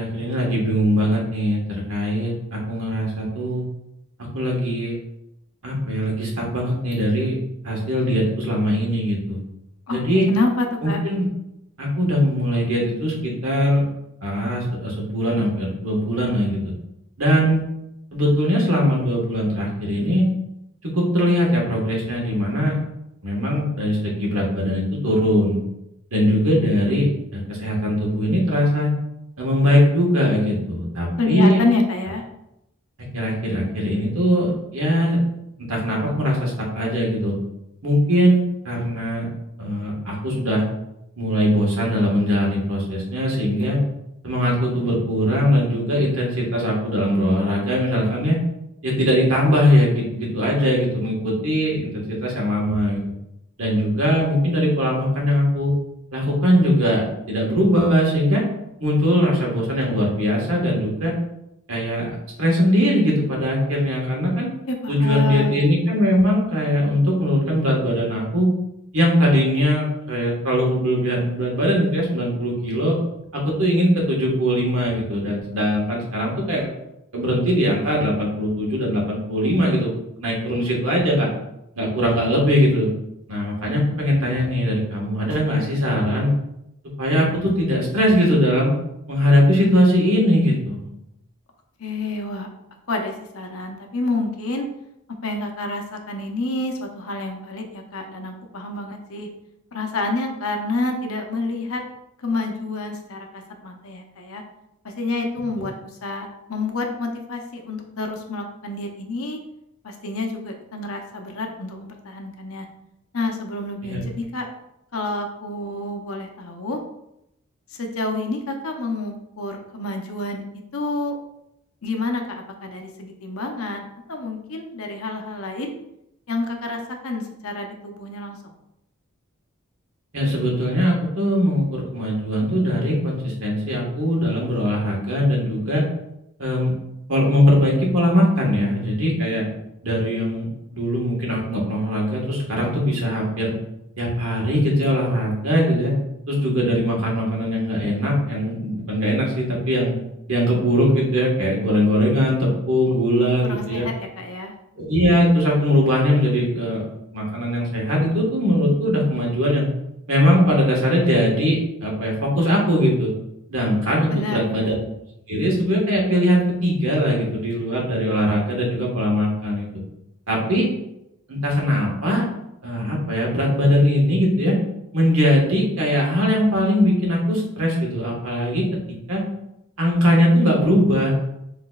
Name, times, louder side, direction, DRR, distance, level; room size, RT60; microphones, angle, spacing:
voice 1, 0.0-3.6 4.3-5.0 5.6-7.4 7.6-9.4 9.9-10.3 10.8-11.3 11.8-13.8 14.2-16.6 17.2-17.6 18.1-20.2 20.8-22.8 23.2-25.6 26.1-28.9 29.4-31.6 33.1-35.2 35.6-37.4 37.8-39.3 39.6-40.6 41.2-43.8 44.2-48.4 48.8-53.0 53.6-55.7 56.1-58.4 58.8-61.1 61.7-64.5 64.9-68.5 68.9-73.0 73.3-76.7 77.1-81.3 81.8-82.9 83.3-86.3 87.0-88.7 89.1-90.9 105.6-105.7 113.8-114.0 130.1-135.8 136.4-136.7 137.1-139.4 139.8-140.5 140.7-143.5 144.0-145.9 146.3-149.9 150.3-153.9 154.8-156.9 157.1-159.7 160.1-163.1 163.5-164.7 165.3-169.7 170.3-170.7 171.3-172.3 172.6-174.6 174.9-178.6 179.1-179.2 179.8-181.1, equal, 70° right, -2 dB, 1.5 m, -20 dB
voice 2, 9.9-11.0 31.2-32.2 64.7-65.6 91.8-92.5 92.9-94.7 95.2-99.3 99.7-101.8 102.2-104.4 104.8-105.7 106.0-109.4 109.8-112.7 113.1-114.5 114.9-116.8 117.7-120.4 120.7-121.1 121.8-125.7 126.3-128.5 153.2-154.5 164.1-164.8, left 2 dB, 75° left, 3 dB, 0.8 m, -28 dB
6.6 x 3.2 x 2.4 m, 0.83 s
head